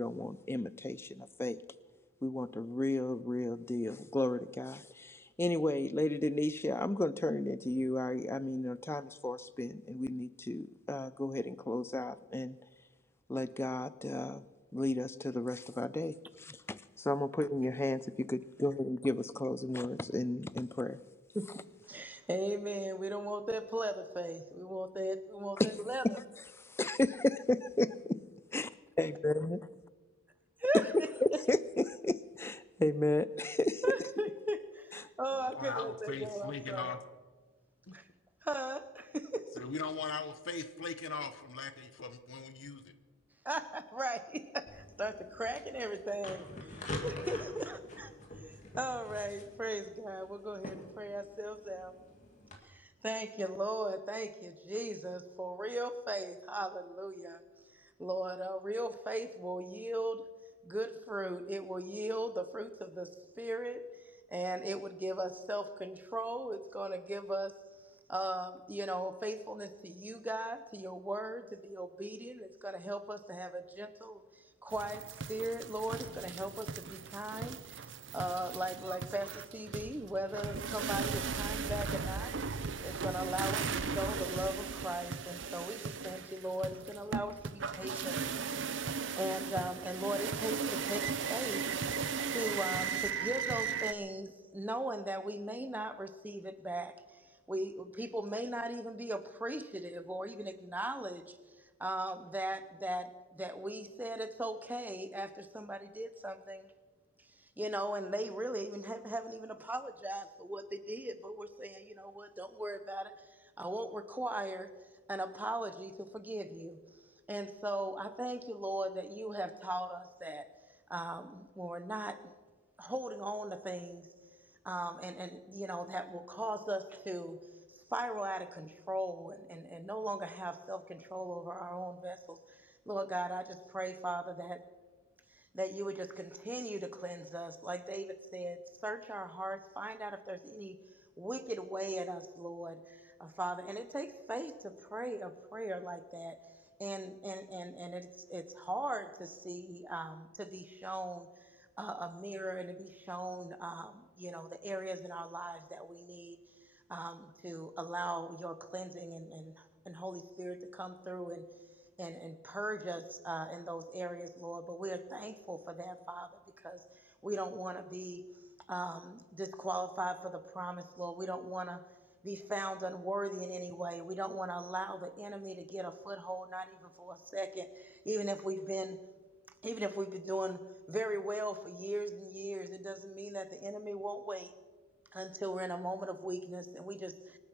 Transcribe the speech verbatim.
We don't want imitation or fake. We want the real, real deal. Glory to God. Anyway, Lady Denisha, I'm going to turn it into you. I, I mean, our time is far spent, and we need to uh, go ahead and close out and let God uh, lead us to the rest of our day. So I'm going to put it in your hands if you could go ahead and give us closing words in, in prayer. Amen. We don't want that pleather faith. We want that, we want that leather. Amen. Amen. Oh, I couldn't our faith flaking off. Huh? So we don't want our faith flaking off from lacking from when we use it. Right. Start to crack and everything. All right. Praise God. We'll go ahead and pray ourselves out. Thank you, Lord. Thank you, Jesus, for real faith. Hallelujah. Lord, a real faith will yield good fruit. It will yield the fruits of the Spirit, and it would give us self-control. It's going to give us, uh, you know, faithfulness to you, God, to your word, to be obedient. It's going to help us to have a gentle, quiet spirit, Lord. It's going to help us to be kind, uh, like like Pastor C B, whether somebody is kind back or not. It's going to allow us to show the love of Christ. And so we just thank you, Lord. It's going to allow us to be patient. And, um, and Lord, it takes, it takes faith to, um, to give those things, knowing that we may not receive it back. We People may not even be appreciative or even acknowledge um, that, that, that we said it's okay after somebody did something. You know, and they really even have, haven't even apologized for what they did, but we're saying, you know what, don't worry about it. I won't require an apology to forgive you. And so I thank you, Lord, that you have taught us that um, we're not holding on to things um, and, and, you know, that will cause us to spiral out of control and, and, and no longer have self-control over our own vessels. Lord God, I just pray, Father, that that you would just continue to cleanse us. Like David said, search our hearts, find out if there's any wicked way in us, Lord, uh, Father. And it takes faith to pray a prayer like that. And and, and, and it's it's hard to see, um, to be shown uh, a mirror and to be shown, um, you know, the areas in our lives that we need um, to allow your cleansing and, and, and Holy Spirit to come through and And, and purge us uh, in those areas, Lord. But we are thankful for that, Father, because we don't want to be um, disqualified for the promise, Lord. We don't want to be found unworthy in any way. We don't want to allow the enemy to get a foothold, not even for a second, even if we've been, even if we've been doing very well for years and years. It doesn't mean that the enemy won't wait until we're in a moment of weakness, and we just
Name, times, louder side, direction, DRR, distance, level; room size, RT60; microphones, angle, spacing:
voice 1, 0.0-1.6 2.2-12.6 13.3-14.4 14.7-21.0 25.6-25.7 26.7-27.9 28.5-28.7 29.0-29.6 31.2-33.8, left 1 dB, 10° left, 16 dB, 0.4 m, -33 dB
voice 2, 21.9-26.0 30.6-31.4 33.8-37.0 37.9-38.1 38.4-39.6 43.4-44.6 45.0-48.1 48.4-51.9 52.6-57.4 57.7-60.3 60.6-67.8 68.1-82.3 82.8-88.2 88.8-91.7 92.3-101.4 101.8-106.7 107.4-113.3 113.6-114.7 115.1-116.8 117.3-120.5 120.9-122.2 122.8-124.1 124.6-127.4 127.7-134.6 135.3-140.8 141.2-146.4 146.8-151.3 151.8-156.4 156.9-161.5 162.0-166.3 166.6-168.3 168.7-171.8 172.2-179.0 179.6-184.5 185.1-187.4, right 1 dB, 10° right, 10 dB, 0.8 m, -39 dB
voice 3, 35.3-37.0 37.9-38.0 39.6-43.0, left 4 dB, 70° left, 12 dB, 0.8 m, -40 dB
sound 1, 44.7-52.6, left 1 dB, 35° left, 2.2 m, -46 dB
sound 2, 74.7-93.9, right 5 dB, 60° right, 0.7 m, -37 dB
24.5 x 8.9 x 6.1 m, 1.3 s
head